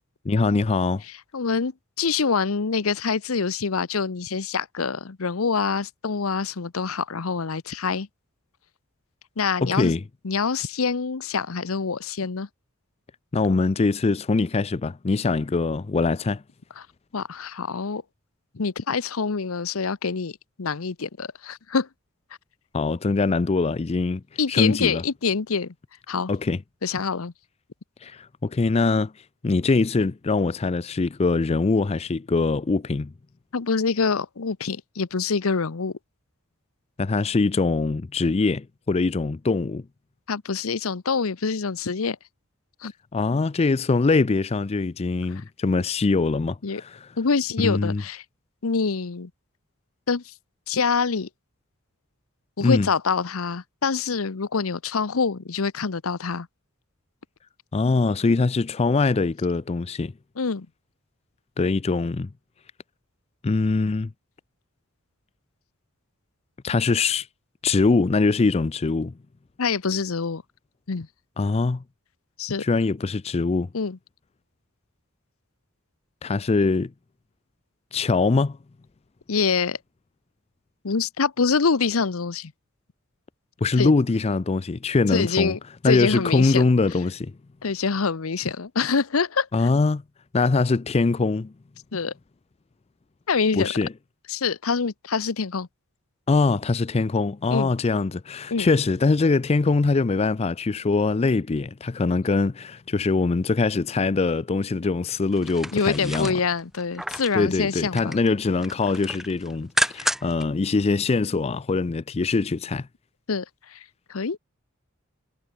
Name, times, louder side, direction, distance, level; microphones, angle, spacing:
voice 1, 0.3-1.0 9.6-10.0 13.3-16.4 22.7-24.2 24.5-25.0 26.3-26.6 28.0-29.1 29.4-33.1 37.0-39.8 43.1-46.9 47.6-48.0 52.6-52.9 57.7-60.1 61.6-62.3 63.4-64.1 66.6-67.3 67.6-69.1 71.4-71.8 72.6-73.7 76.2-76.9 77.9-78.6 83.6-85.5 85.8-87.3 89.5-90.0 90.3-91.5 93.6-93.9 96.3-106.3 107.3-112.9, left 3 dB, 30° left, 0.4 m, -23 dB
voice 2, 1.1-1.7 2.0-8.1 9.4-10.0 10.2-12.5 16.8-16.9 17.1-18.0 18.5-21.9 24.4-25.7 26.1-26.3 26.8-27.3 33.5-36.0 40.3-42.2 42.8-42.9 45.3-45.4 46.6-46.8 47.2-48.2 48.6-49.3 50.1-50.3 50.7-51.3 52.6-56.5 60.4-60.7 69.6-70.4 70.9-71.1 72.4-72.6 73.7-74.0 79.3-79.8 80.8-82.5 83.8-83.9 85.1-86.7 87.6-89.7 91.9-92.1 93.3-93.7 94.3-95.7 97.5-97.7 98.5-98.7 105.7-108.2 113.3-114.4, left 5 dB, 85° left, 0.8 m, -25 dB
sound 1, 105.3-107.4 107.8-108.3 108.6-110.4 110.8-110.9, equal, ahead, 1.3 m, -30 dB
head